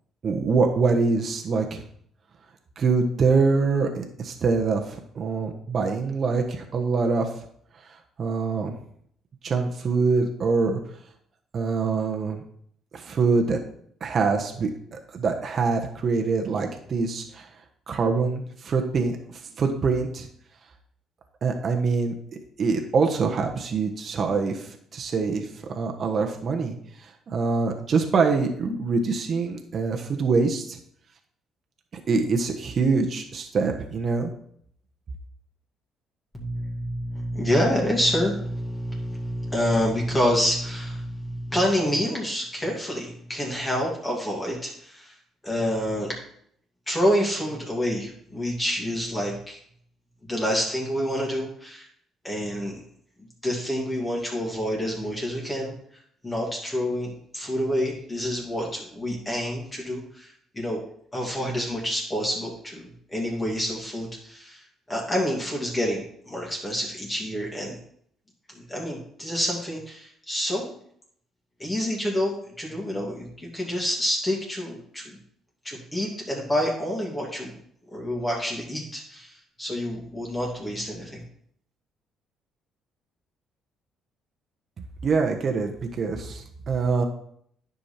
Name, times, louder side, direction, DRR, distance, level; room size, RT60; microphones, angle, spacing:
voice 1, 0.2-1.8 2.8-7.3 8.2-8.7 9.4-10.8 11.5-12.4 12.9-13.6 14.0-17.5 17.9-19.2 19.6-20.3 21.4-22.1 22.6-26.8 27.0-30.8 32.1-34.3 85.0-87.0, right 4 dB, 50° right, 3 dB, 1.2 m, -24 dB
voice 2, 36.3-45.1 45.4-46.1 46.9-49.6 50.2-51.9 52.2-52.8 53.4-55.7 56.2-60.8 61.1-67.8 68.5-70.7 71.6-75.2 75.6-77.6 77.9-81.2, equal, 20° left, -2 dB, 2.5 m, -28 dB
9.9 x 5.5 x 4.4 m, 0.65 s
cardioid pair, 80°, 0 cm